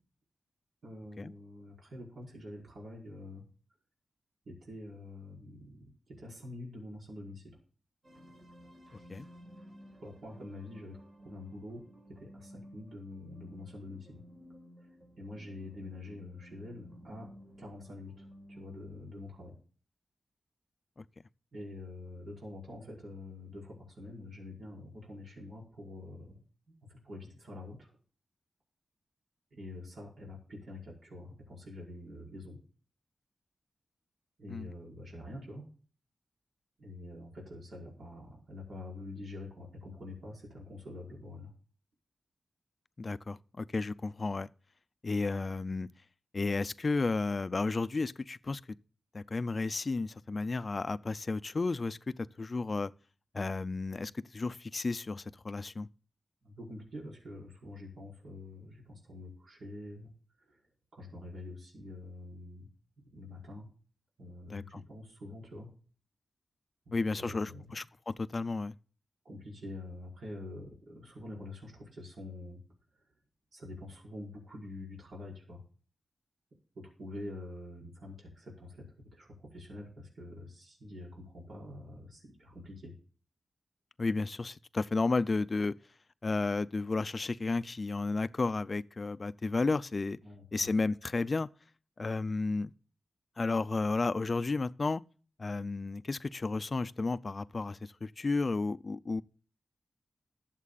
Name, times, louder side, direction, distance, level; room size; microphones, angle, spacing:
voice 1, 0.8-3.4 4.4-7.6 10.0-14.2 15.2-17.3 17.6-19.5 21.5-26.4 26.7-27.9 29.6-32.6 34.4-35.7 36.8-41.5 56.4-60.1 60.4-60.6 60.9-62.7 63.1-63.7 64.2-65.7 66.8-67.7 69.2-72.6 72.9-73.1 73.5-75.6 76.7-82.9 90.2-90.7, left 2 dB, 70° right, 5.1 m, -46 dB
sound 1, 8.0-19.3, equal, 50° right, 6.2 m, -54 dB
voice 2, 43.0-44.5 45.0-45.9 46.3-48.6 49.1-52.9 53.3-55.9 64.5-64.8 66.9-68.7 84.0-85.7 86.2-90.2 90.5-91.5 92.0-92.7 93.4-95.0 95.4-99.2, left 3 dB, 35° left, 0.4 m, -32 dB
21.0 x 7.5 x 2.4 m
wide cardioid pair, 130°, 0 cm